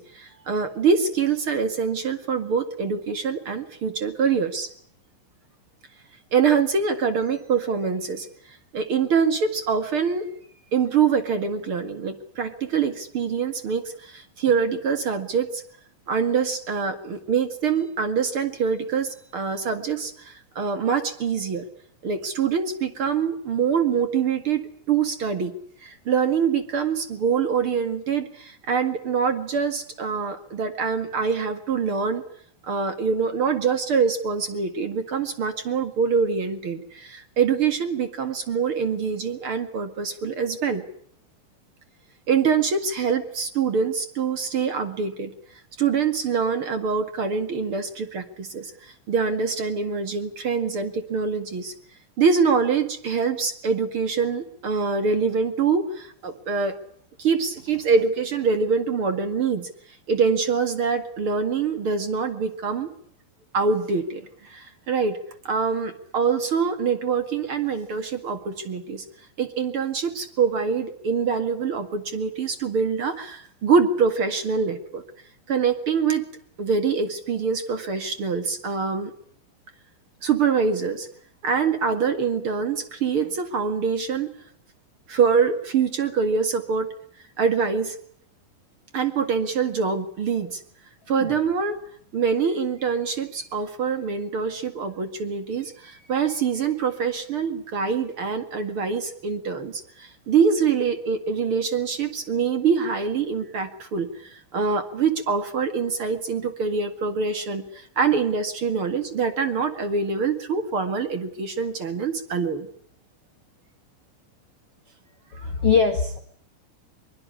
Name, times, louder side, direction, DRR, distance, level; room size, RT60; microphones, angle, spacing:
voice 1, 0.0-4.7 6.3-8.3 8.7-10.3 10.7-15.6 16.1-21.7 22.0-25.5 25.8-32.2 32.6-40.8 42.3-45.3 45.8-51.7 52.2-56.7 57.2-59.7 60.1-62.9 63.5-65.2 65.4-69.0 69.4-75.0 75.5-76.2 76.6-79.1 80.2-81.1 81.4-84.3 85.1-86.9 87.4-88.0 88.9-90.6 91.1-91.8 92.1-112.7 115.3-115.5, right 6 dB, 45° right, 10 dB, 1.7 m, -24 dB
voice 2, 115.3-116.2, left 5 dB, 45° left, 3 dB, 2.0 m, -22 dB
23.5 x 23.0 x 9.8 m, 0.63 s
omnidirectional pair, 5.4 m